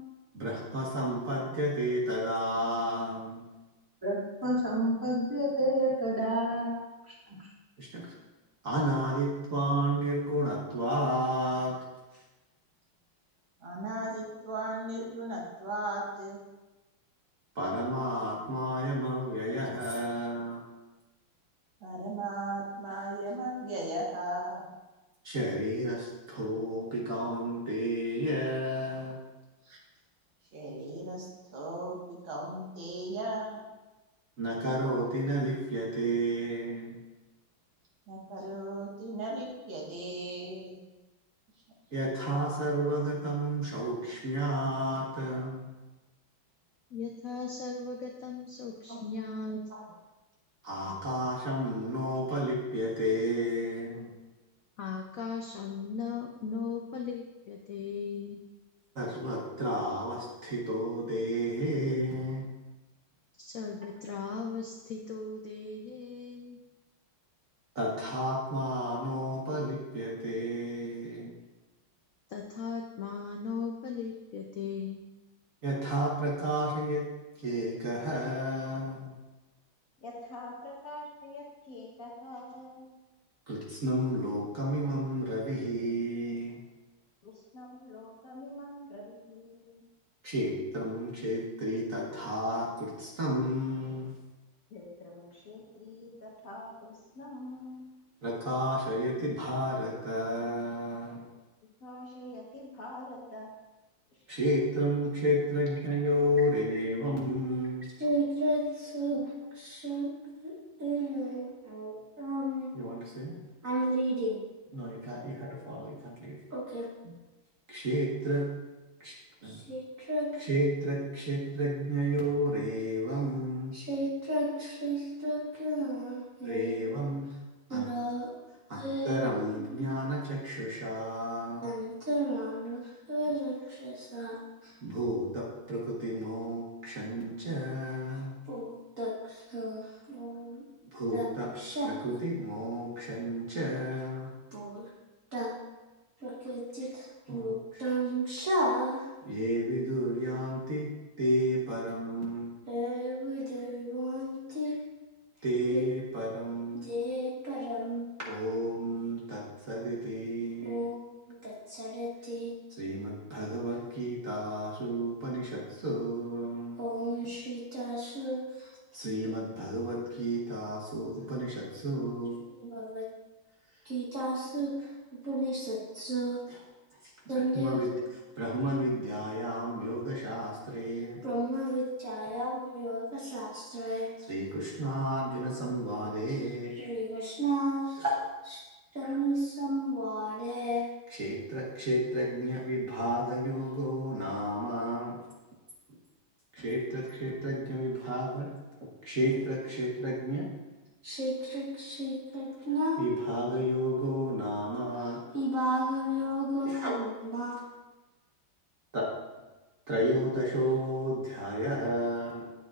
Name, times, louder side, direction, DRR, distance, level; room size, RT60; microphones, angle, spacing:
voice 1, 0.3-3.5 7.8-8.1 8.6-11.8 17.5-20.6 25.2-29.2 34.4-37.0 41.9-45.7 48.9-49.0 49.7-49.9 50.6-54.1 58.9-62.4 67.7-71.4 75.6-77.1 77.4-79.1 83.5-86.6 90.2-94.1 98.2-101.2 104.3-110.1 110.4-113.4 113.6-114.4 114.7-117.1 117.7-118.5 119.0-127.4 127.7-128.3 128.7-140.6 140.9-144.9 145.3-145.6 146.2-150.9 151.2-154.8 155.4-173.1 173.8-176.6 177.0-188.6 188.9-195.2 196.5-198.5 199.0-200.5 201.0-207.6 208.9-209.1 209.9-212.5, equal, 45° right, -3 dB, 1.3 m, -32 dB
voice 2, 4.4-6.8 7.1-7.4, equal, 10° right, -6 dB, 1.8 m, -29 dB
voice 3, 13.6-16.4 21.8-24.7 29.6-29.8 30.5-33.6 38.1-40.8, right 1 dB, 75° right, -3 dB, 2.4 m, -37 dB
voice 4, 46.9-49.6 54.8-58.4 63.4-66.6 72.3-75.0, left 5 dB, 75° left, 1 dB, 0.7 m, -37 dB
voice 5, 80.0-82.9 87.2-89.8 94.7-97.8 101.8-103.5 104.1-104.2, left 1 dB, 45° left, -3 dB, 1.5 m, -45 dB
8.9 x 8.5 x 2.5 m, 1.1 s
omnidirectional pair, 2.2 m